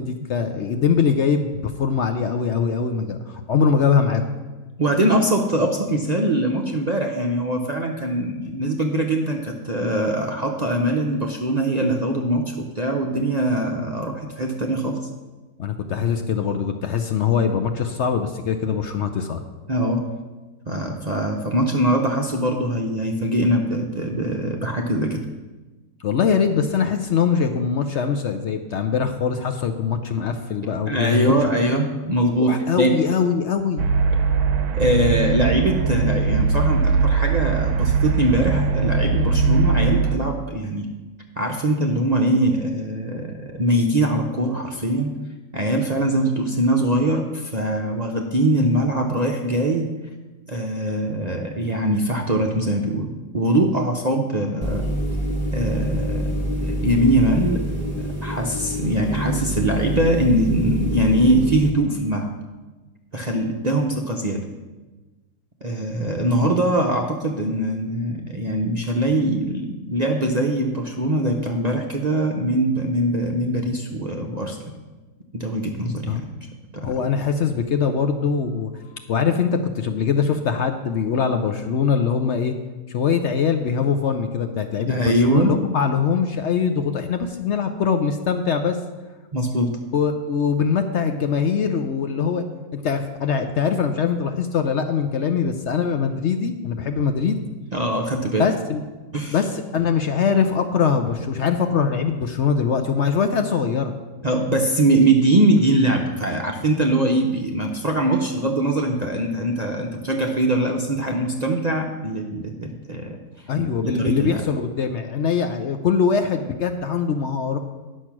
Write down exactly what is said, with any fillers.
دي ك- ديمبلي جايب فورمه عاليه قوي قوي قوي، ما جا- عمره ما جابها معاكم. وبعدين ابسط ابسط مثال ماتش امبارح، يعني هو فعلا كان نسبه كبيره جدا كانت آه، حاطه امال ان برشلونه هي اللي هتاخد الماتش وبتاع، والدنيا راحت في حته تانيه خالص. وانا كنت حاسس كده برضو، كنت حاسس ان هو هيبقى ماتش صعب، بس كده كده برشلونه هتصعد. اه ف... ف... فماتش النهارده حاسه برضه هي... هيفاجئنا ب... ب... ب... بحاجه زي كده. والله يا ريت، بس انا حاسس ان هو مش هيكون ماتش عامل زي زي بتاع امبارح خالص، حاسه هيكون ماتش مقفل بقى، وهيكون ماتش ايوه ايوه مظبوط. مفتوح قوي لا قوي قوي. آه لعيبه آه، يعني بصراحه من اكتر حاجه بسطتني امبارح لعيبه برشلونه، عيال بتلعب يعني، عارف انت اللي هم ايه، آه ميتين على الكوره حرفيا. عيال فعلا زي ما انت بتقول سنها صغير، فواخدين الملعب رايح جاي، آه يعني فحت وراتم زي ما بيقولوا، وهدوء اعصاب. آه آه يمين يمال حاسس يعني حاسس اللعيبه ان يعني ايه في هدوء في الملعب، فخل اداهم ثقه زياده. آه النهارده اعتقد ان إن يعني مش هنلاقي لعب زي برشلونه زي بتاع امبارح كده من من من باريس و- وارسنال. ده وجهه نظري يعني مش هو عارف. انا حاسس بكده برضو و- وعارف انت كنت قبل كده شفت حد بيقول على برشلونة اللي هم ايه، شوية عيال بيهافوا فن كده بتاعت لعيبة برشلونة، اللي هم ايوه ما عليهمش اي ضغوط، احنا بس بنلعب كرة وبنستمتع بس، مظبوط. و- وبنمتع الجماهير، واللي هو انت انا انت عارف، انا مش عارف انت لاحظت ولا لا من كلامي، بس انا بقى مدريدي، انا بحب مدريد، اه خدت بالي. بس بس انا مش عارف اكره برش... مش عارف اكره لعيبة برشلونة دلوقتي، ومع شوية عيال صغيرة. اه بس م- مدين مدين لعب، فعارف انت اللي هو ايه بي... ما بتتفرج على الماتش بغض النظر انت انت انت انت بتشجع الفريق ده ولا لا، بس انت حقيقي مستمتع لل... لل... ايوه بال- باللي لطريقه اللعب. بيحصل قدامي عينيا، كل واحد بجد عنده مهارات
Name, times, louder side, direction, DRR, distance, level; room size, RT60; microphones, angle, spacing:
voice 1, 0.0-4.2 15.6-19.4 26.0-31.3 32.4-33.8 75.9-76.2 76.8-78.7 79.1-82.5 82.9-88.8 89.9-92.4 92.7-97.4 98.4-98.8 99.3-103.9 113.5-117.6, left 6 dB, 60° left, 7 dB, 0.8 m, -22 dB
voice 2, 4.8-15.0 19.7-20.0 20.7-25.2 30.9-32.5 32.8-32.9 34.7-40.9 41.4-45.2 45.5-49.9 50.5-54.9 55.5-57.6 57.9-62.3 63.1-64.4 65.6-74.6 75.3-76.2 76.7-77.0 84.9-85.5 89.3-89.7 97.7-98.4 99.1-99.4 104.2-113.2 113.8-114.4, right 1 dB, 40° right, 1 dB, 0.6 m, -22 dB
sound 1, 33.8-40.2, right 5 dB, 90° right, 1.2 m, -20 dB
sound 2, 54.6-61.7, equal, 10° left, 1.1 m, -26 dB
10.0 x 6.4 x 6.0 m, 1.2 s
omnidirectional pair, 1.6 m